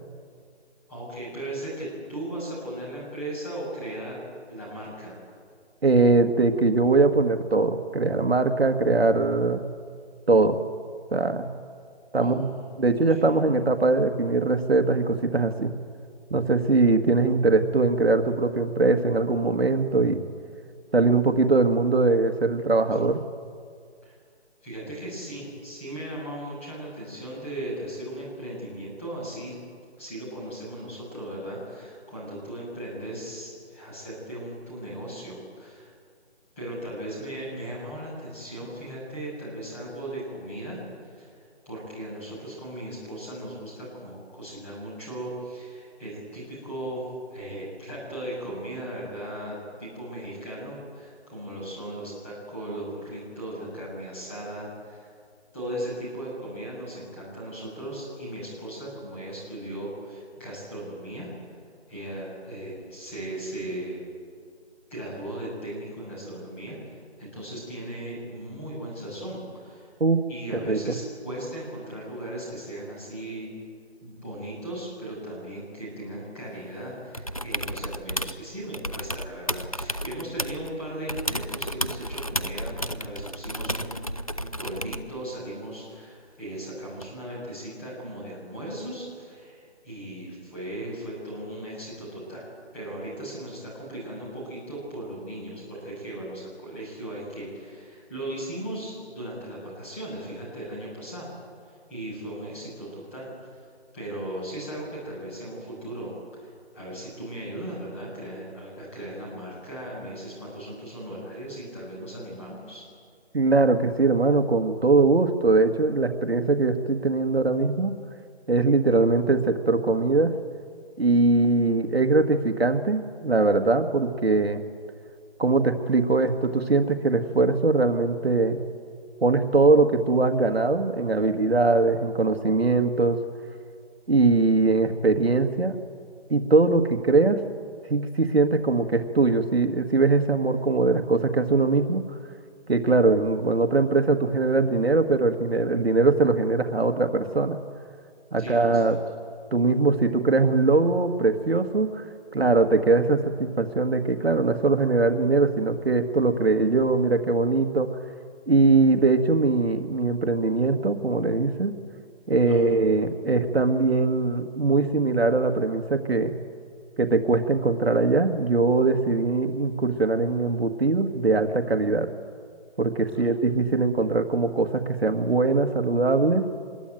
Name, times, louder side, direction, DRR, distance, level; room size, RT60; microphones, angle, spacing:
voice 1, 0.9-4.2 4.5-5.2 12.2-12.7 13.1-13.3 24.0-24.1 24.6-29.6 30.0-35.9 36.6-41.3 41.6-55.1 55.5-61.3 61.9-64.1 64.9-69.9 70.3-73.5 74.0-92.5 92.7-101.3 101.9-103.6 103.9-106.1 106.4-112.8 148.4-149.0 162.5-162.8 173.1-173.3, right 1 dB, 10° left, -6 dB, 6.3 m, -37 dB
voice 2, 5.8-9.6 10.3-10.6 11.1-11.5 12.1-12.5 12.8-15.7 16.3-20.2 20.9-23.2 70.0-70.2 70.6-70.9 113.3-117.9 118.5-120.4 121.0-124.6 125.4-128.6 129.2-133.2 134.1-135.8 136.3-137.4 137.9-142.2 142.7-147.6 148.3-149.0 149.5-152.0 152.3-158.0 158.5-161.7 162.3-166.3 167.0-172.1 172.8-176.5, right 3 dB, 65° right, 7 dB, 1.6 m, -21 dB
sound 1, 77.1-78.4 78.7-80.7 81.1-85.1 87.0-87.1, equal, 35° left, 0.6 m, -32 dB
25.0 x 21.5 x 9.1 m, 2.2 s
figure-of-eight pair, 180°, 33 cm